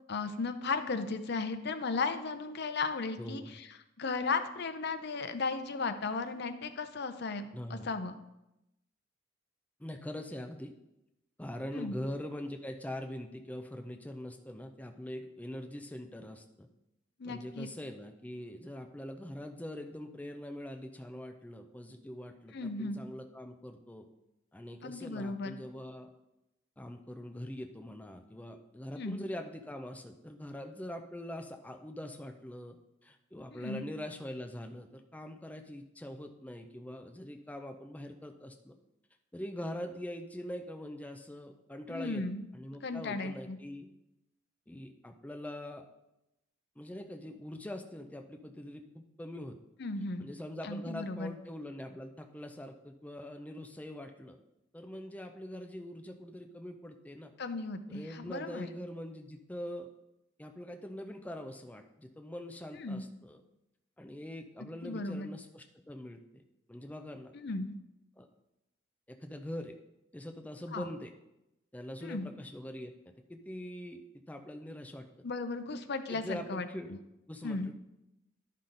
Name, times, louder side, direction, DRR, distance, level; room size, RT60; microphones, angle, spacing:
voice 1, 0.1-3.7 4.0-8.1 11.7-12.0 17.2-17.7 22.5-23.0 24.8-25.6 29.0-29.3 33.5-33.9 41.9-42.5 42.8-43.6 49.8-50.2 50.6-51.3 57.4-58.7 62.8-63.0 64.6-65.3 67.3-67.8 70.7-70.9 72.0-72.3 75.2-77.0 77.4-77.7, left 3 dB, 55° left, 9 dB, 0.6 m, -36 dB
voice 2, 3.2-3.5 7.5-7.9 9.8-10.7 11.4-16.7 17.2-24.1 24.5-26.1 26.8-38.7 39.3-42.2 42.5-43.9 44.7-45.8 46.8-49.6 50.2-54.4 54.7-57.3 57.9-59.9 60.4-63.4 64.0-66.4 66.7-67.3 68.2-68.3 69.1-69.8 70.1-71.1 71.7-72.9 73.3-75.1 76.1-76.9 77.3-77.7, left 1 dB, 10° left, 5 dB, 0.4 m, -43 dB
12.0 x 5.6 x 3.9 m, 0.90 s
head